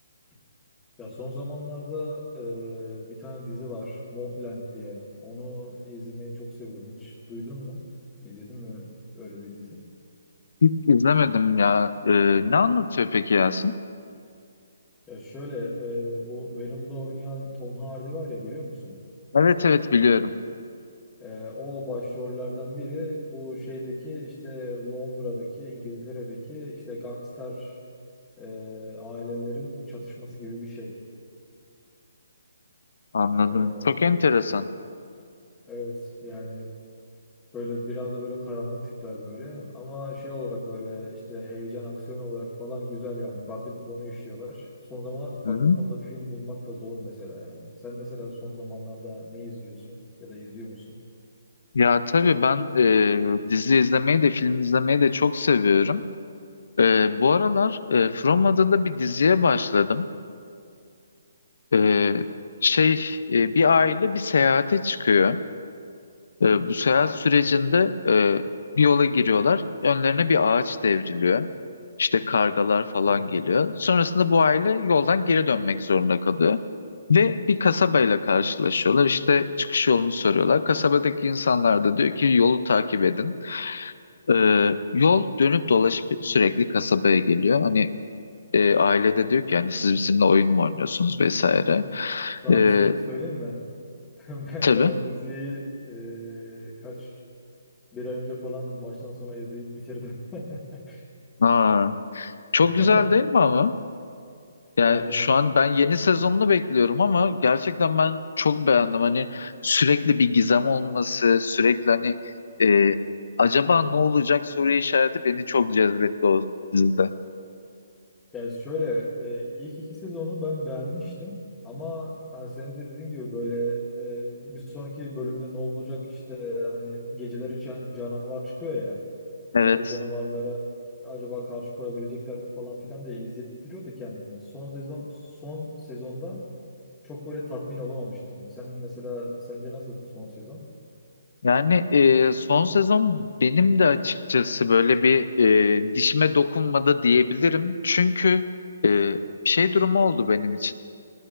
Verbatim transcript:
Ya son zamanlarda eee, bir tane dizi var, Mobland diye. Onu izlemeyi çok seviyorum. Hiç duydun mu? İzledin mi öyle bir dizi? Hiç izlemedim ya. Ee, ne anlatıyor peki Yasin? Ya şöyle, eee, bu Venom'da oynayan Tom Hardy var ya, biliyor musun? Evet evet biliyorum. Eee, o başrollerden biri bu şeydeki işte Londra'daki, İngiltere'deki işte gangster eee, ailelerin çatışması gibi bir şey. Anladım. Çok Eee, enteresan. evet yani böyle biraz da böyle karanlık tipler böyle ama şey olarak böyle işte heyecan aksiyon olarak falan güzel yani. Farklı bir konu işliyorlar. Son zamanlarda Hı farklı hı. konuda film bulmak da zor mesela yani. Sen mesela son zamanlarda ne izliyorsun ya da izliyor musun? Ya tabii ben e, dizi izlemeyi de film izlemeyi de çok seviyorum. E, bu aralar e, From adında bir diziye başladım. E, şey e, bir aile bir seyahate çıkıyor. E, bu seyahat sürecinde e, bir yola giriyorlar. Önlerine bir ağaç devriliyor. İşte kargalar falan geliyor. Sonrasında bu aile yoldan geri dönmek zorunda kalıyor. Ve bir kasabayla karşılaşıyorlar. İşte çıkış yolunu soruyorlar. Kasabadaki insanlar da diyor ki yolu takip edin. E, yol dönüp dolaşıp sürekli kasabaya geliyor. Hani e, aile de diyor ki yani siz bizimle oyun mu oynuyorsunuz vesaire. Sana bir E, şey söyleyeyim mi? Ben tabii. o diziyi eee, kaç bir ay önce falan baştan sona izleyip bitirdim. Ha, çok güzel değil mi ama? Yani şu an ben yeni sezonunu bekliyorum ama gerçekten ben çok beğendim. Hani sürekli bir gizem olması, sürekli hani e, acaba ne olacak soru işareti beni çok cezbetti o dizide. Yani şöyle, e, ilk iki sezonu ben beğenmiştim ama hani senin de dediğin gibi böyle e, bir sonraki bölümde ne olacak işte, hani geceleri can, canavar çıkıyor ya, işte o Evet. canavarlara acaba karşı koyabilecekler mi falan filan diye izlettiriyordu kendini. Son sezon son sezonda çok böyle tatmin olamamıştım. Sen mesela, sence nasıldı son sezon? Yani e, son sezon benim de açıkçası böyle bir e, dişime dokunmadı diyebilirim. Çünkü e, şey durumu oldu benim için.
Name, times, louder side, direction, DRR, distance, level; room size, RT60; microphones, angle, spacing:
voice 1, 1.0-7.8 8.2-9.8 15.1-19.0 21.2-27.8 28.4-31.0 33.4-34.0 35.6-36.7 37.5-51.0 73.0-73.3 92.4-93.6 94.2-97.1 97.9-101.0 102.6-103.1 104.9-105.5 118.3-129.0 129.6-130.7 131.0-136.4 137.0-140.6, left 1 dB, 10° left, -7 dB, 1.5 m, -35 dB
voice 2, 10.6-13.7 19.3-20.3 33.1-34.7 45.5-45.8 51.7-56.0 56.8-60.1 61.7-62.3 62.6-65.4 66.4-68.5 68.8-71.5 72.0-76.6 77.1-83.9 84.3-87.9 88.5-92.9 94.6-94.9 101.4-103.7 104.8-112.3 112.6-113.0 113.4-116.4 116.7-117.1 129.5-129.8 141.4-148.5 148.8-150.7, left 5 dB, 65° left, 13 dB, 0.5 m, -21 dB
19.5 x 19.0 x 2.6 m, 2.4 s
hypercardioid pair, 170°, 0 cm